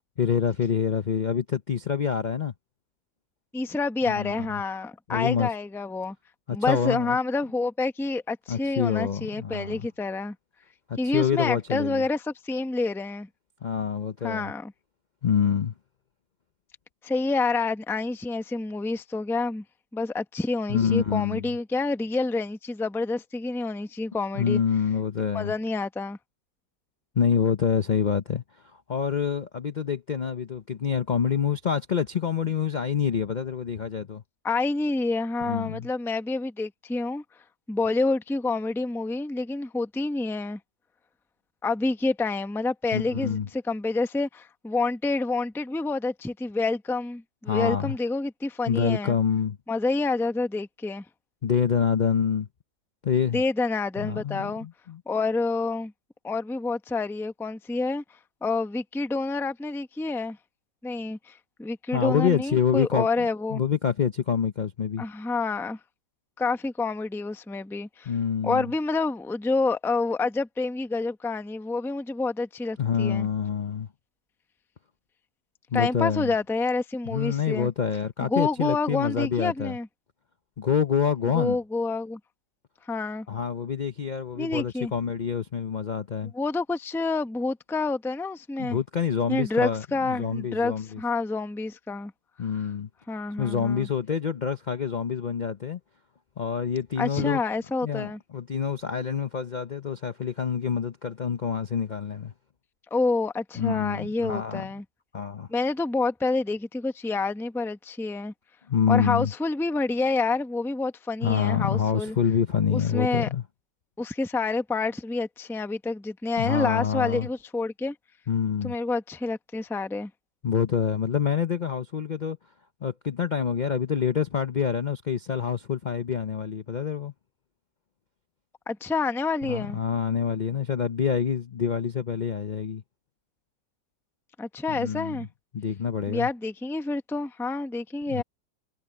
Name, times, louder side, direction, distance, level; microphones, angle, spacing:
voice 1, 0.2-2.5 4.1-4.3 5.1-5.5 6.5-7.2 8.5-9.8 10.9-12.0 13.6-14.5 15.2-15.7 20.7-21.4 24.3-25.5 27.2-28.4 28.9-34.2 35.4-35.9 42.9-43.5 47.5-47.9 48.7-49.6 51.4-52.5 53.0-53.4 54.0-55.0 61.9-63.1 63.5-65.0 68.1-68.7 72.8-73.9 75.7-76.3 77.1-79.7 80.6-81.6 83.3-86.3 88.6-91.0 92.4-92.9 93.4-95.8 96.4-97.4 97.8-102.3 103.6-104.7 105.1-105.5 108.7-109.3 111.2-113.4 116.4-117.3 118.3-118.7 120.4-122.4 122.8-127.1 129.4-132.8 134.7-135.3 135.5-136.3 138.1-138.2, left 7 dB, 75° left, 0.4 m, -26 dB
voice 2, 3.5-6.2 6.5-10.4 11.0-13.3 14.2-14.7 17.0-19.6 19.9-24.6 25.3-26.2 34.4-37.2 37.7-40.6 41.6-49.1 49.7-51.0 53.3-54.7 55.1-55.9 56.2-58.0 58.4-60.4 60.8-63.6 65.0-65.8 66.4-68.1 68.4-73.3 75.7-77.7 78.2-79.9 81.3-82.2 82.9-83.3 84.3-84.9 86.3-88.8 89.3-92.1 93.1-93.9 97.0-98.2 102.9-104.8 105.5-108.3 108.9-112.2 112.7-113.3 114.0-117.9 118.6-120.1 128.7-129.8 134.4-135.3 136.1-138.2, left 3 dB, 5° left, 0.3 m, -28 dB
omnidirectional pair, 1.8 m